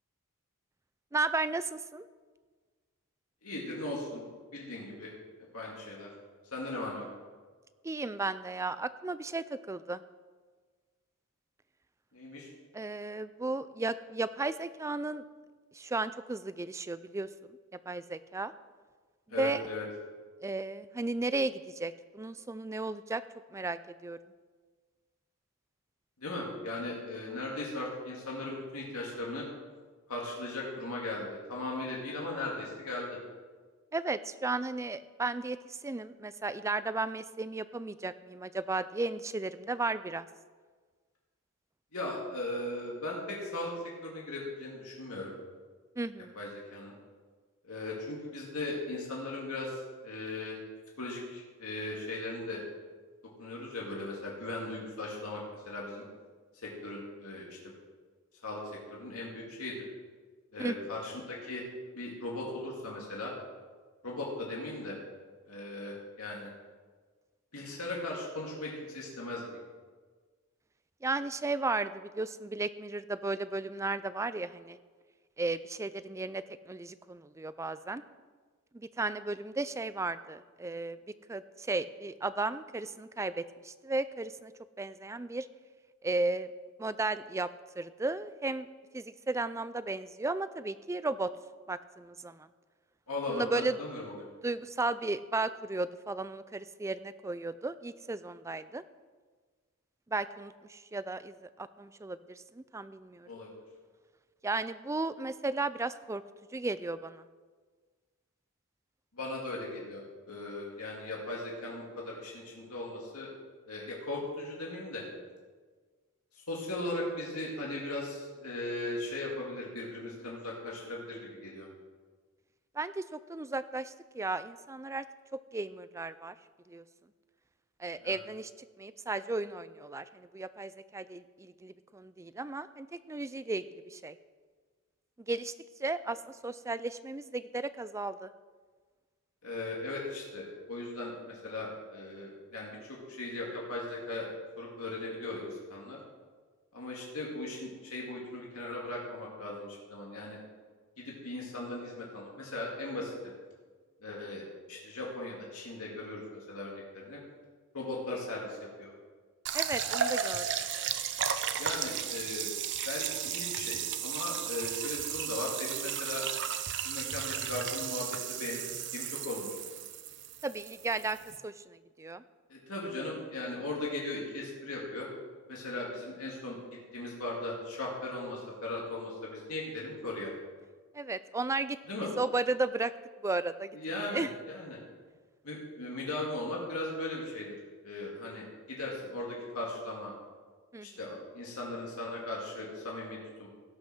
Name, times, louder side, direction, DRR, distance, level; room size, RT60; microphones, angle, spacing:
voice 1, 1.1-2.0 7.8-10.0 12.7-15.2 15.7-17.6 17.9-18.5 19.3-19.7 20.4-23.2 23.5-24.2 33.9-40.3 46.0-46.4 60.6-60.9 71.0-74.8 75.4-78.0 78.7-84.5 84.8-85.5 86.0-86.5 86.8-87.5 87.8-88.7 88.9-91.3 91.7-92.5 93.3-93.8 94.4-98.8 100.1-103.3 104.4-106.2 106.5-107.3 122.7-125.0 125.5-126.4 126.7-126.8 127.8-128.5 128.8-134.2 135.3-135.5 135.8-138.3 159.5-160.6 170.4-172.2 180.9-181.8 182.2-182.9 183.2-184.3 190.7-190.9, right 3 dB, 15° right, 14 dB, 0.3 m, -35 dB
voice 2, 3.4-4.2 4.5-5.1 5.5-6.1 6.5-7.1 12.1-12.5 19.3-19.8 26.2-29.4 30.1-33.2 41.9-43.7 44.0-45.3 46.4-46.9 47.6-50.6 51.0-52.6 53.4-55.4 55.7-56.0 56.6-57.4 58.4-58.6 58.9-59.8 60.5-61.6 61.9-63.3 64.0-65.0 65.5-66.5 67.5-69.6 93.1-94.3 103.2-103.5 109.1-113.3 113.7-115.1 116.5-121.7 128.0-128.2 139.4-146.0 146.7-150.4 151.0-153.3 154.0-157.2 157.7-158.9 160.1-160.2 161.6-162.5 162.8-166.2 166.8-168.6 168.9-169.5 172.5-175.1 175.5-180.3 181.9-182.1 183.7-184.8 185.4-187.5 187.8-190.1 190.8-193.5, left 2 dB, 90° left, -3 dB, 2.3 m, -38 dB
sound 1, 159.5-171.4, right 9 dB, 55° right, 0.7 m, -34 dB
16.5 x 6.2 x 6.1 m, 1.5 s
head